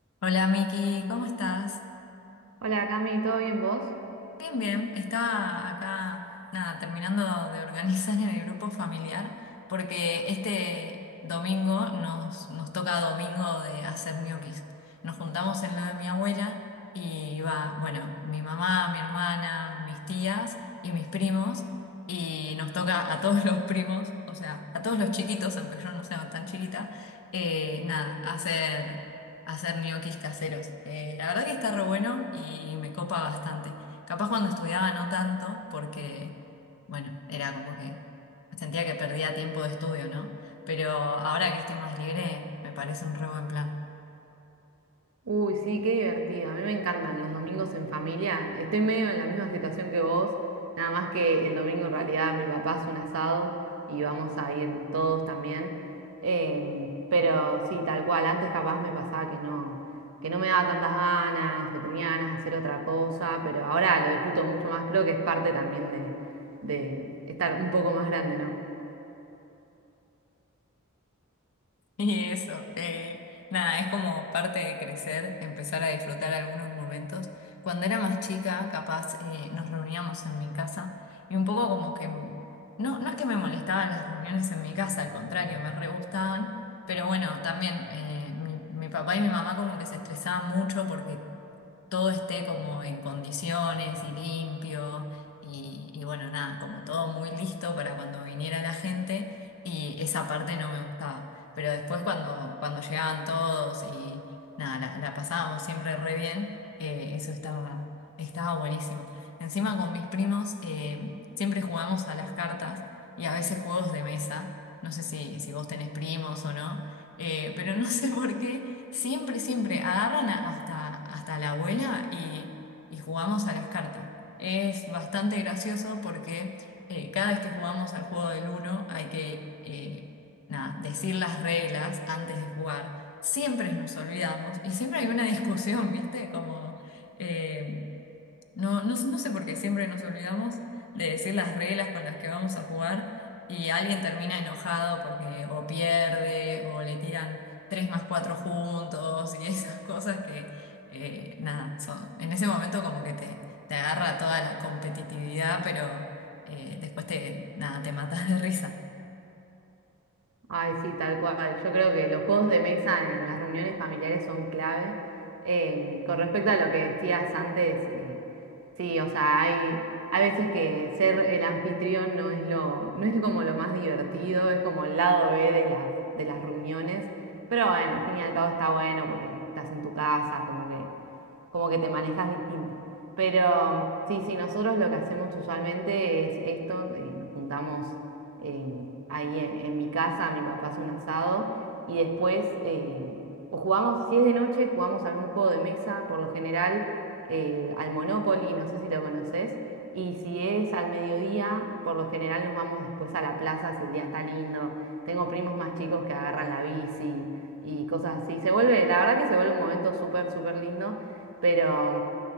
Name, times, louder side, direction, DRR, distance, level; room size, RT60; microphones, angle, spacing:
voice 1, 0.2-1.8 4.4-6.3 6.5-9.4 9.7-14.6 15.0-16.6 16.9-20.5 20.8-21.6 22.1-29.0 29.5-36.4 36.9-38.0 38.5-43.8 72.0-73.2 73.5-77.3 77.6-81.0 81.3-82.3 82.8-86.6 86.9-91.2 91.9-99.4 99.6-101.3 101.6-104.3 104.6-107.9 108.2-112.8 113.2-114.5 114.8-122.5 122.9-124.1 124.4-126.6 126.9-130.0 130.5-132.9 133.2-137.9 138.6-140.6 140.9-143.1 143.5-153.4 153.7-156.1 156.5-158.8, left 4 dB, 75° left, 8 dB, 0.5 m, -31 dB
voice 2, 2.6-3.8 45.3-50.3 50.8-53.5 53.9-55.7 56.2-59.8 60.2-66.1 66.6-68.5 160.5-165.0 165.4-168.2 168.8-169.8 170.1-175.9 176.2-177.0 177.5-180.9 181.5-182.8 183.2-187.9 188.4-191.5 191.9-193.2 193.5-196.8 197.3-199.5 199.9-204.7 205.1-207.3 207.6-211.0 211.4-212.0, right 3 dB, 70° right, 6 dB, 0.5 m, -27 dB
9.2 x 3.1 x 6.0 m, 3.0 s
head